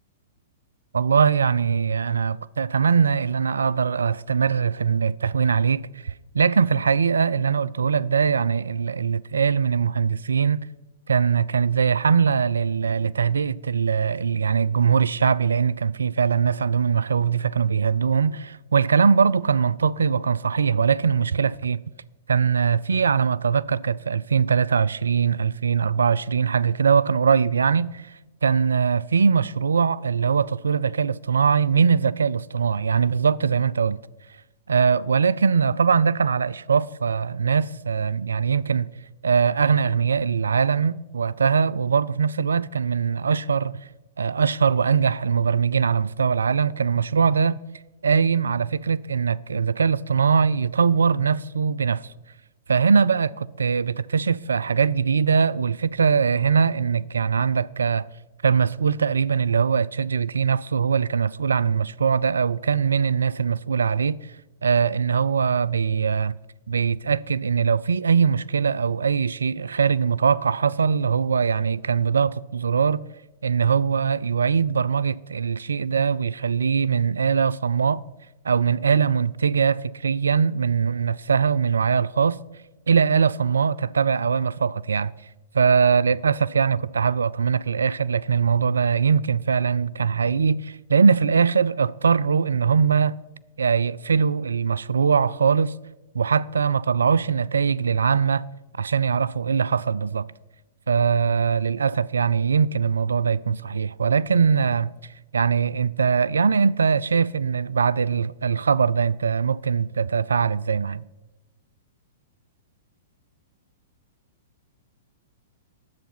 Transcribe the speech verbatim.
والله يعني أنا كنت أتمنى إن أنا أقدر أستمر في التهوين عليك، لكن في الحقيقة اللي أنا قلته لك ده يعني ال- اللي اتقال من المهندسين كان كانت زي حملة لل- لتهدئة ال- ال- يعني الجمهور الشعبي، لأن كان في فعلا ناس عندهم المخاوف دي فكانوا بيهدوهم. والكلام برضو كان منطقي وكان صحيح، ولكن المشكلة في إيه؟ كان في على ما أتذكر كانت في ألفين وتلاتة وعشرين ألفين وأربعة وعشرين حاجة كده، وكان قريب يعني. كان آه، في مشروع اللي هو تطوير الذكاء الاصطناعي من الذكاء الاصطناعي، يعني بالظبط زي ما انت قلت. آه، ولكن آه، طبعا ده كان على إشراف آه، ناس آه، يعني يمكن آه، أغنى أغنياء العالم وقتها، وبرضه في نفس الوقت كان من أشهر آه، أشهر وأنجح المبرمجين على مستوى العالم. كان المشروع ده قايم على فكرة إنك الذكاء الاصطناعي يطور نفسه بنفسه. فهنا بقى كنت بتكتشف حاجات جديدة، والفكرة هنا إنك يعني عندك آه، كان مسؤول تقريبا اللي هو تشات جي بي تي نفسه، هو اللي كان مسؤول عن المشروع ده أو كان من الناس المسؤولة عليه. آه، ان هو بي آه، بيتأكد ان لو في اي مشكلة او اي شيء خارج المتوقع حصل، هو يعني كان بضغطة زرار ان هو يعيد برمجة الشيء ده ويخليه من آلة صماء او من آلة منتجة فكريا من نفسها ومن وعيها الخاص الى آلة صماء تتبع اوامر فقط يعني. فللأسف يعني كنت حابب أطمنك للآخر، لكن الموضوع ده يمكن فعلا كان حقيقي، لأن في الآخر اضطروا إن هم يعني يقفلوا المشروع خالص، وحتى ما طلعوش النتائج للعامة عشان يعرفوا ايه اللي حصل بالظبط. فللأسف يعني يمكن الموضوع ده يكون صحيح، ولكن آه، يعني انت يعني انت شايف ان بعد ال- الخبر ده انت ممكن تتفاعل ازاي معاه؟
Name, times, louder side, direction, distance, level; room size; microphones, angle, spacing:
voice 1, 0.9-10.7 11.1-21.8 22.3-28.1 28.4-34.0 34.7-38.9 39.2-43.9 44.2-47.6 48.0-52.1 52.7-58.1 58.4-64.2 64.6-66.3 66.7-73.0 73.4-78.0 78.4-82.4 82.9-85.1 85.5-93.2 93.6-95.7 96.1-98.5 98.8-100.3 100.9-104.9 105.3-111.0, right 6 dB, 75° right, 0.3 m, -21 dB
10.5 x 7.9 x 5.9 m
figure-of-eight pair, 110°, 0 cm